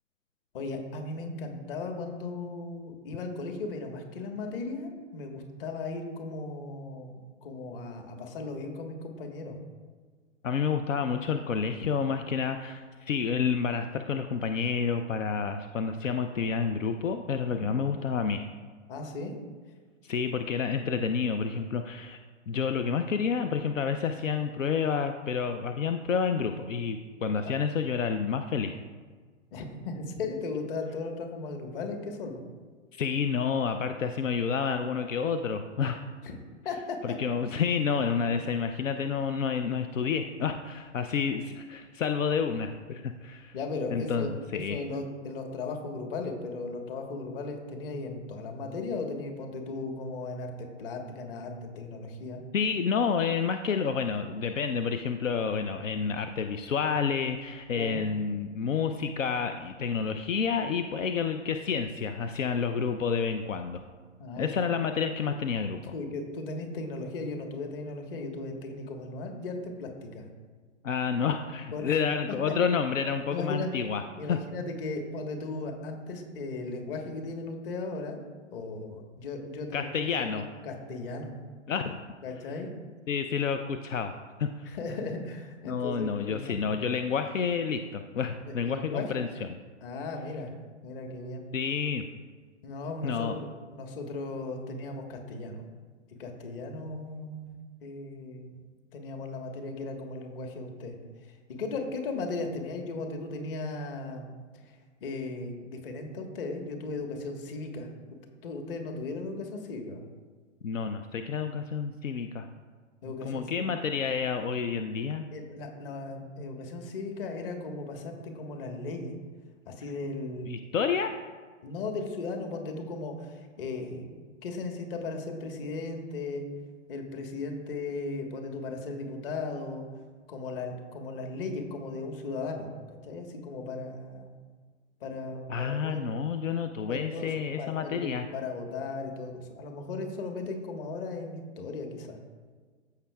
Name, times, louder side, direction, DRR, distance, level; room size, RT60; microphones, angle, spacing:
voice 1, 0.5-9.7 17.6-17.8 18.9-19.3 27.3-27.6 29.5-32.4 36.2-36.4 36.6-37.2 43.5-52.4 57.7-58.1 64.2-64.6 65.9-70.3 71.7-72.5 73.3-73.7 74.2-78.2 78.5-79.9 80.2-81.3 82.2-82.7 84.6-86.6 88.4-89.3 89.8-90.5 90.8-91.5 92.6-95.6 96.2-97.5 97.8-98.6 98.9-101.0 101.2-107.9 108.4-110.0 113.0-113.7 115.3-119.2 119.6-120.6 121.6-124.1 124.4-126.4 126.9-129.9 130.3-134.4 135.0-136.0 136.9-142.2, left 3 dB, 45° left, 4 dB, 1.4 m, -37 dB
voice 2, 10.4-18.4 20.0-22.2 22.5-28.8 32.9-36.0 37.0-43.5 43.9-44.8 52.5-63.8 64.4-65.9 70.8-74.0 74.3-74.4 79.7-80.4 81.7-82.0 83.1-84.1 84.4-84.8 85.7-89.3 91.5-92.0 93.0-93.4 110.6-112.5 113.2-115.3 120.5-121.1 135.5-138.3, left 6 dB, 80° left, 8 dB, 0.6 m, -29 dB
15.0 x 5.7 x 2.3 m, 1.5 s
figure-of-eight pair, 125°, 37 cm